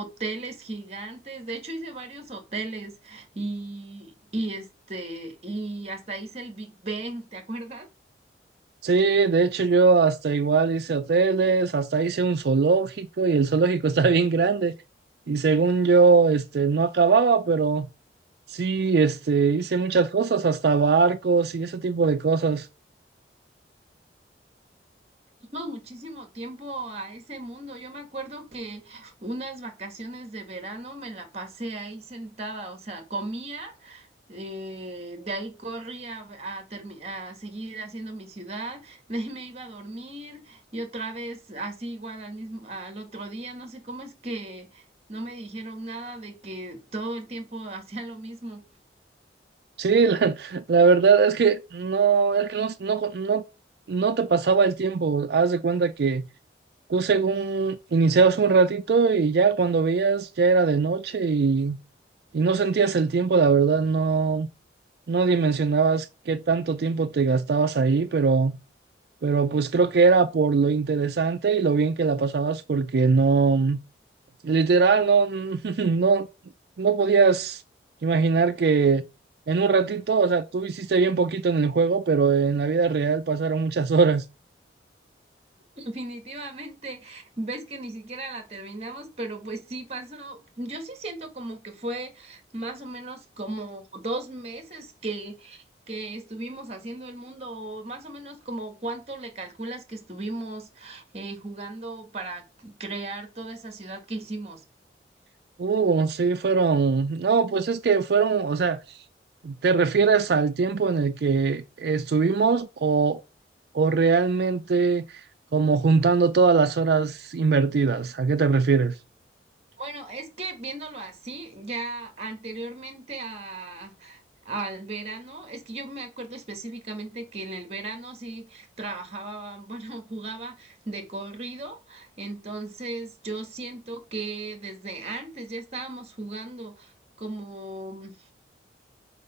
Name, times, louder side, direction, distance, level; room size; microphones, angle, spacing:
voice 1, 0.0-7.9 25.4-48.6 85.8-104.6 119.8-136.9 137.2-138.3, right 2 dB, 35° right, 1.4 m, -36 dB
voice 2, 8.8-14.7 15.3-17.9 18.5-22.7 49.8-53.4 53.9-56.2 56.9-61.8 62.3-64.5 65.1-68.6 69.2-73.8 74.4-76.3 76.8-77.6 78.0-79.0 79.5-84.2 105.6-109.0 109.4-113.2 113.7-115.2 115.5-118.9, right 5 dB, 65° right, 0.4 m, -21 dB
5.1 x 4.5 x 5.4 m
head